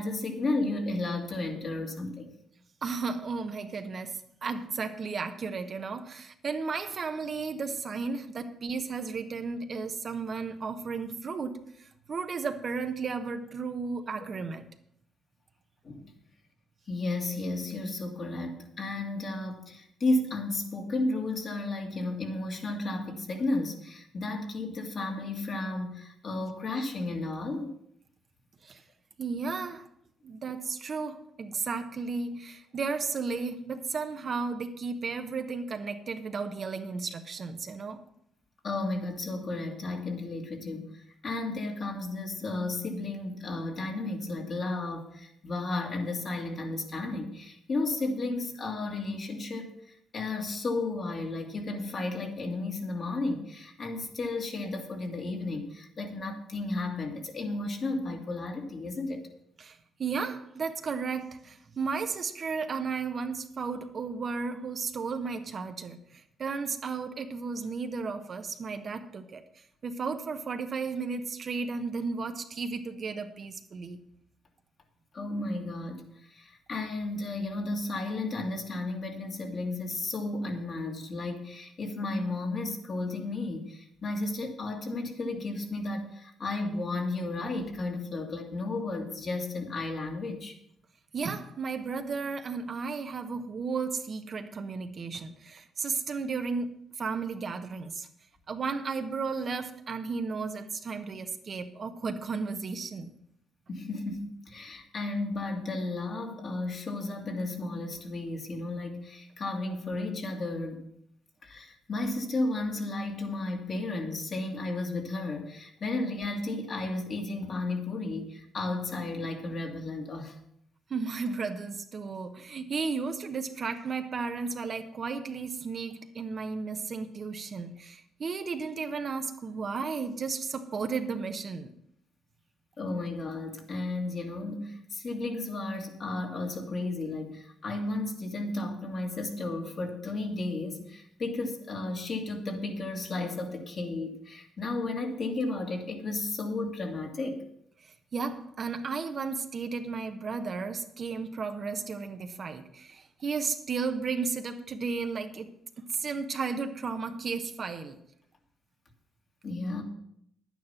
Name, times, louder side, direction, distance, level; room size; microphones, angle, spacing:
voice 1, 0.0-2.3 15.8-16.1 16.9-27.8 38.6-40.9 41.2-59.2 75.1-90.6 103.7-110.8 111.4-120.4 132.8-147.4 159.4-159.8, left 2 dB, 45° left, 2.3 m, -33 dB
voice 2, 2.8-11.6 12.1-14.6 28.6-28.8 29.2-29.9 30.2-38.0 59.6-69.4 69.8-74.0 91.1-96.7 97.0-98.1 98.5-103.1 120.9-131.7 148.1-158.0, right 4 dB, 45° right, 1.1 m, -34 dB
10.5 x 9.3 x 5.8 m
cardioid pair, 90°, 0 cm